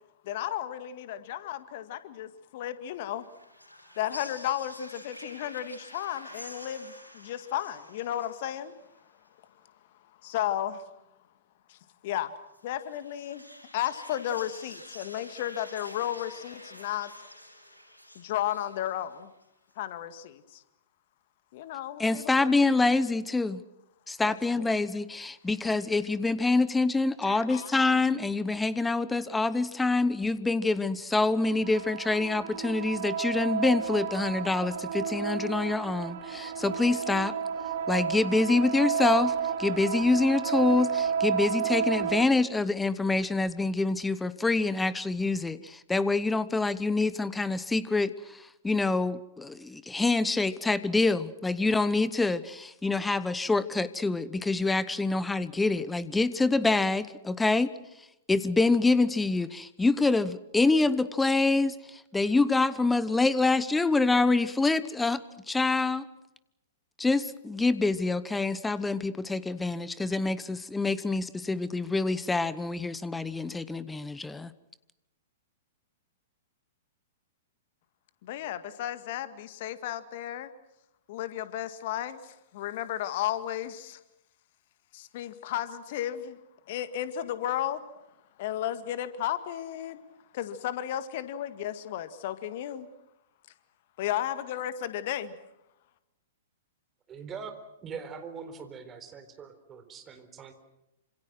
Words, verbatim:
then I don't really need a job because I can just flip, you know, that one hundred dollars into fifteen hundred dollars each time and live just fine. You know what I'm saying? So, yeah, definitely ask for the receipts and make sure that they're real receipts, not drawn on their own kind of receipts. You know, And stop being lazy too. Stop being lazy, because if you've been paying attention all this time and you've been hanging out with us all this time, you've been given so many different trading opportunities that you done been flipped one hundred dollars to fifteen hundred dollars on your own. So please stop. Like, get busy with yourself, get busy using your tools, get busy taking advantage of the information that's being given to you for free and actually use it. That way you don't feel like you need some kind of secret, you know, handshake type of deal. Like, you don't need to, you know, have a shortcut to it because you actually know how to get it. Like, get to the bag, okay? It's been given to you. You could have, any of the plays that you got from us late last year would have already flipped up, child. Just get busy, okay? And stop letting people take advantage, because it makes us, it makes me specifically really sad when we hear somebody getting taken advantage of. But yeah, besides that, be safe out there, live your best life. Remember to always speak positive in, into the world, and let's get it popping. Because if somebody else can do it, guess what? So can you. But y'all have a good rest of the day. There you go. Yeah, have a wonderful day, guys. Thanks for, for spending time.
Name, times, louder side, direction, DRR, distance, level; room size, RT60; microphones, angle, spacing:
voice 1, 0.2-3.3 4.0-8.7 10.2-10.9 11.7-12.3 12.6-13.4 13.7-17.1 18.2-19.3 19.8-20.6 21.5-22.5 24.2-24.4 27.2-27.8 78.2-80.5 81.1-84.0 84.9-86.4 86.7-87.8 88.4-90.0 90.3-92.9 94.0-95.4, left 12 dB, 50° left, 12 dB, 2.0 m, -33 dB
Ghost Whispers, 3.0-9.0 12.5-19.4, left 1 dB, 85° left, 6.7 m, -49 dB
voice 2, 22.0-23.6 24.1-37.4 37.9-57.7 58.3-66.1 67.0-74.5, left 3 dB, 10° left, 17 dB, 1.0 m, -26 dB
sound 1, 31.3-42.2, right 7 dB, 55° right, 2.1 m, -31 dB
voice 3, 97.1-97.5 97.8-100.5, right 6 dB, 20° right, 7 dB, 4.0 m, -42 dB
28.0 x 26.5 x 6.2 m, 0.90 s
figure-of-eight pair, 105°, 0 cm